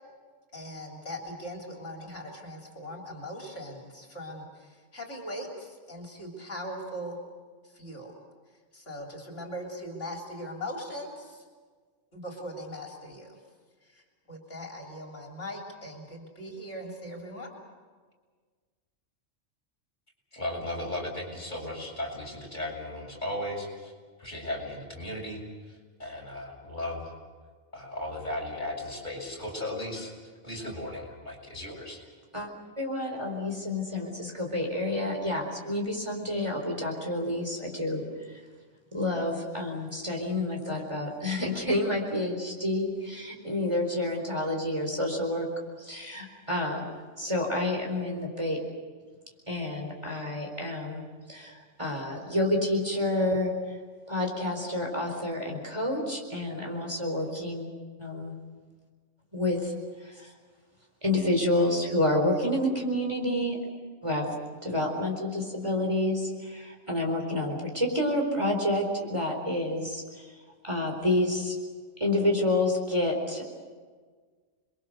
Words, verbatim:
And that begins with learning how to transform emotions from heavy weights into powerful fuel. So just remember to master your emotions before they master you. With that, I yield my mic, and good to be here and see everyone. Love it, love it, love it. Thank you so much, Doctor Lisa DeJaguar, as always. Appreciate having you in the community, and uh, love uh, all the value you add to the space. Let's go to Elise. Elise, good morning. Mike is yours. Uh, everyone, Elise in the San Francisco Bay Area. Yeah, maybe someday I'll be Doctor Elise. I do love um, studying, and I've thought about getting my PhD in either gerontology or social work. Uh, so I am in the Bay, and I am a yoga teacher, podcaster, author, and coach, and I'm also working um, with individuals who are working in the community, who have developmental disabilities, and I'm working on a particular project that is uh, these individuals get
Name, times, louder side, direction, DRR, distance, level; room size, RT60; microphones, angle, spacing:
voice 1, 0.5-7.2 7.6-8.1 8.7-11.4 12.1-13.4 13.8-17.5, equal, 65° left, 0 dB, 3.9 m, -40 dB
voice 2, 20.3-23.9 24.2-25.4 25.7-27.1 27.7-30.1 30.4-32.0, left 1 dB, 35° left, -2 dB, 7.6 m, -36 dB
voice 3, 32.8-38.0 38.3-38.4 38.9-45.5 45.8-46.8 47.2-48.6 49.5-53.8 54.1-57.7 58.0-58.4 59.3-59.7 60.0-60.3 61.0-63.6 64.0-64.3 64.6-70.3 70.6-71.6 72.0-73.5, left 1 dB, 20° right, 1 dB, 4.4 m, -29 dB
29.5 x 23.0 x 6.6 m, 1.5 s
omnidirectional pair, 1.3 m